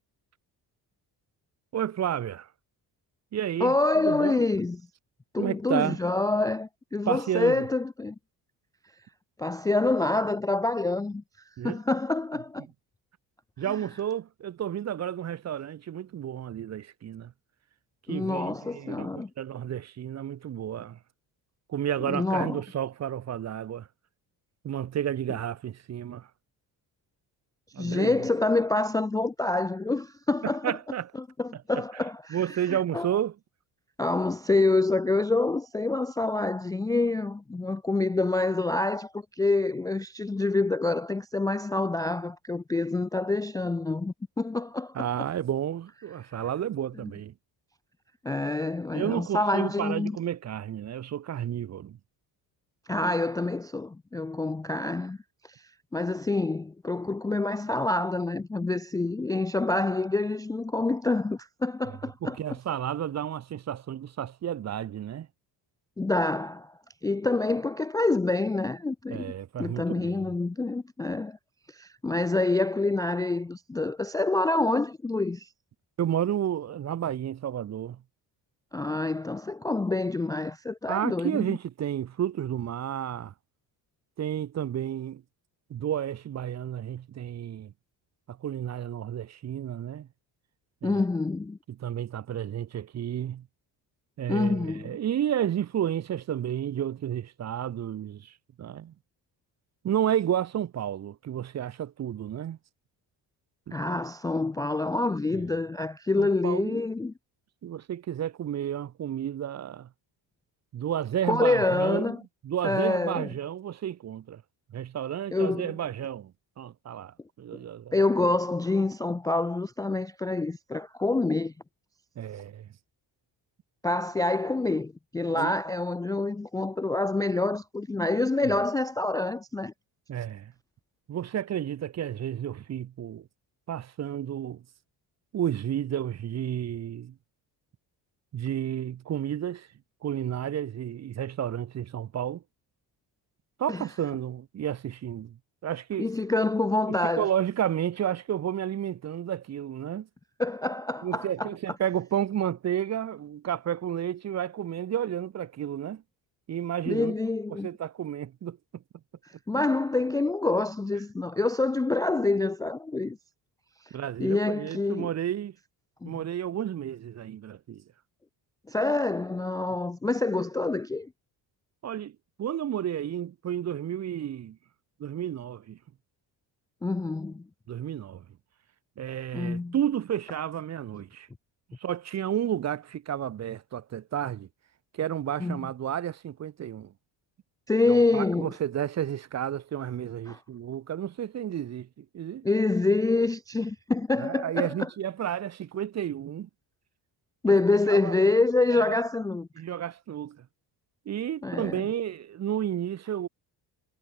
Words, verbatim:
Oi, Flávia. E aí, Oi, tudo bem? Luiz. Como é que Tudo tá? jóia? E você, Passeando, tudo bem? Passeando nada, trabalhando. né? Já almoçou? Eu tô vindo agora de um restaurante muito bom ali da esquina, que Nossa vende Senhora. comida nordestina muito boa. Comi agora uma carne do Não. sol com farofa d'água, com manteiga de garrafa em cima. Uma Gente, você delícia. está me passando vontade, viu? Você já almoçou? Almocei hoje, só que hoje eu almocei uma saladinha, uma comida mais light, porque meu estilo de vida agora tem que ser mais saudável, porque o peso não está deixando, não. Ah, é bom. A salada é boa também. É, mas Eu é um não consigo parar de saladinho. comer carne, né? Eu sou carnívoro. Ah, eu também sou. Eu como carne. Mas assim, procuro comer mais salada, né? Para ver se enche a barriga e a gente não come tanto. Porque a salada dá uma sensação de saciedade, né? Dá. E também porque faz bem, né? Tem É, faz muito vitamina, bem. não tem, é. Mas aí a culinária aí do, da- Você mora onde, Luiz? Eu moro na Bahia, em Salvador. Ah, então você come bem demais, você tá Aqui a doido. gente tem frutos do mar, tem também do Oeste Baiano, a gente tem a culinária nordestina, né? É, Uhum, que também está presente aqui. É, uhum. e as influências também de outros estados, né? Não é igual a São Paulo, que você acha tudo, né? Ah, São Paulo é uma É. vida. Aquilo São Paulo, ali, se você quiser comer uma comida do Azerbaijão, coreana. do É, Azerbaijão você encontra. Restaurante eu Azerbaijão. Pronto, tá lá. Coisa de Azer- Eu gosto de ir em São Paulo justamente para isso, para comer, É, passear e comer, porque e- lá é onde eu encontro as melhores culinárias e os melhores restaurantes, né? é. Você acredita que às vezes eu fico passando os vídeos de, de comidas culinárias e, e restaurantes em São Paulo? Só passando e assistindo. Acho E que ficando com vontade. psicologicamente eu acho que eu vou me alimentando daquilo, né? Você, aqui você pega o pão com manteiga, o café com leite e vai comendo e olhando para aquilo, né? E imaginando o que você Menino. está comendo. Mas não tem quem não goste disso, não. Eu sou de Brasília, sabe, Luiz? Brasília E eu conheço, eu aqui, morei, morei alguns meses aí em Brasília. sério, nossa. Mas você gostou daqui? Olha, quando eu morei aí, foi em dois mil e, dois mil e nove. Uhum, dois mil e nove. É, uhum. tudo fechava à meia-noite. Só tinha um lugar que ficava aberto até tarde, que era um bar Uhum. chamado Área cinquenta e um. É um bar que Sim, você desce as escadas, tem umas mesas de sinuca. Não sei se ainda existe. Existe? existe. Né? Aí a gente ia para a área cinquenta e um e Beber ficava cerveja e é, jogar sinuca. e jogar sinuca. E É. também, no início,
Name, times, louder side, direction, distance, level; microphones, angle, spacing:
voice 1, 1.7-2.5 3.3-4.4 5.4-6.0 7.1-7.7 11.6-11.8 13.6-17.3 18.1-21.0 21.7-23.9 24.6-26.3 27.7-28.2 30.4-31.1 31.5-32.0 32.3-33.4 44.9-47.3 48.9-52.0 61.9-62.0 62.2-65.3 69.1-70.3 76.0-78.0 80.9-83.3 84.2-85.2 85.7-87.7 88.3-90.1 90.8-91.0 91.7-93.5 94.2-98.9 99.8-102.6 103.7-103.8 105.3-105.5 106.2-106.8 107.6-109.9 110.7-112.2 112.4-114.4 114.7-117.9 122.2-122.7 125.3-125.6 130.1-130.5 131.1-133.3 133.7-134.6 135.3-137.2 138.3-139.7 140.0-142.4 143.6-146.1 147.2-150.1 151.0-156.0 156.5-157.1 157.5-158.8 163.9-165.6 166.0-167.8 171.8-174.6 175.0-175.8 177.7-178.2 179.0-181.3 181.8-184.5 184.9-186.9 187.9-192.5 194.2-196.5 197.5-197.6 197.9-198.1 198.7-199.0 199.6-200.5 201.1-203.3, right 10 dB, 40° right, 0.8 m, -31 dB
voice 2, 3.6-4.8 5.3-8.2 9.4-11.2 11.6-12.7 18.1-19.3 22.1-22.6 27.8-30.8 31.2-32.4 32.7-33.1 34.0-45.0 47.0-47.1 48.2-50.1 52.9-55.2 55.9-62.4 66.0-66.7 67.0-69.3 69.6-71.4 71.7-75.5 78.7-81.6 90.8-91.6 94.3-94.9 103.7-107.1 111.3-112.2 112.6-113.3 115.3-115.7 117.9-121.5 123.8-129.7 143.7-143.8 146.0-147.3 150.4-151.5 156.9-157.7 159.5-163.2 164.2-165.1 166.0-166.1 168.7-171.1 176.8-177.4 179.3-179.7 185.4-185.6 187.7-188.5 190.3-190.4 192.4-194.9 197.4-199.5 201.4-201.8, left 2 dB, 10° left, 0.3 m, -27 dB
cardioid pair, 145°, 43 cm